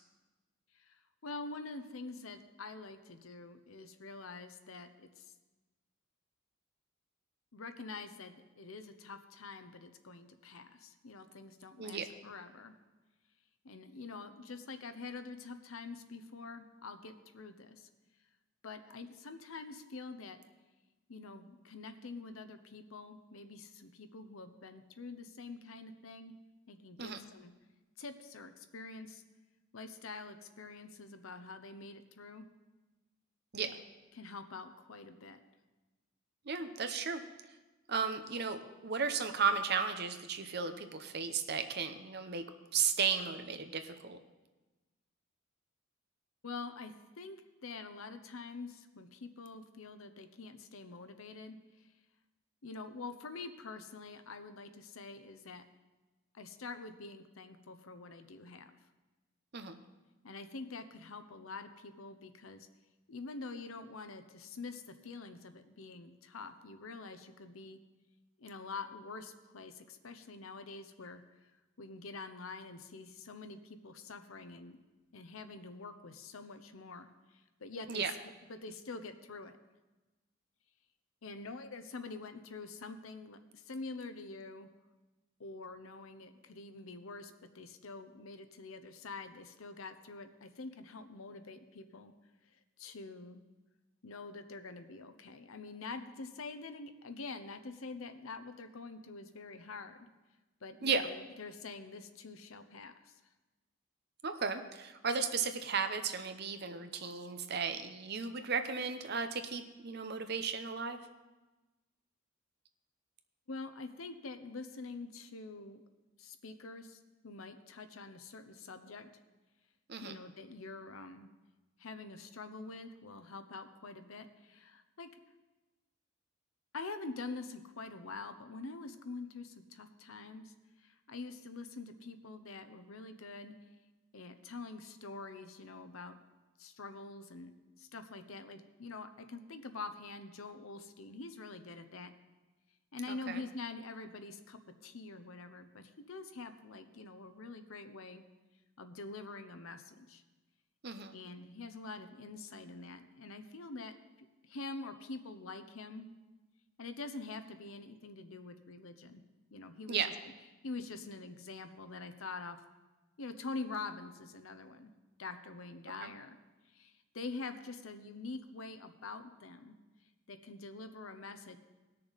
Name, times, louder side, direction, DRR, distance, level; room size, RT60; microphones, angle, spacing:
voice 1, 0.7-5.3 7.5-12.7 13.6-17.9 18.6-20.4 21.1-26.3 26.7-27.5 28.0-29.2 29.7-32.5 34.1-35.4 46.4-51.9 52.6-55.6 56.3-58.8 60.2-62.7 63.1-67.8 68.4-71.5 71.8-74.8 75.1-78.2 78.5-79.6 81.2-84.7 85.4-92.1 92.8-93.4 94.0-100.1 100.6-103.2 113.5-115.8 116.2-119.1 120.0-121.3 121.8-125.1 126.7-133.5 134.1-136.2 136.6-142.1 142.9-148.2 148.8-150.2 151.1-156.1 156.8-159.2 159.5-160.3 160.6-162.6 163.2-164.9 165.2-166.4 166.7-169.8 170.3-171.6, left 3 dB, 85° left, 9 dB, 0.8 m, -46 dB
voice 2, 36.5-37.2 37.9-42.4 42.7-44.2 59.5-59.8 77.9-78.1 100.8-101.0 104.2-111.0 119.9-120.2 143.1-143.4 150.8-151.1 159.9-160.1 166.0-166.1, right 5 dB, 50° right, 8 dB, 0.8 m, -35 dB
19.5 x 6.7 x 4.1 m, 1.1 s
head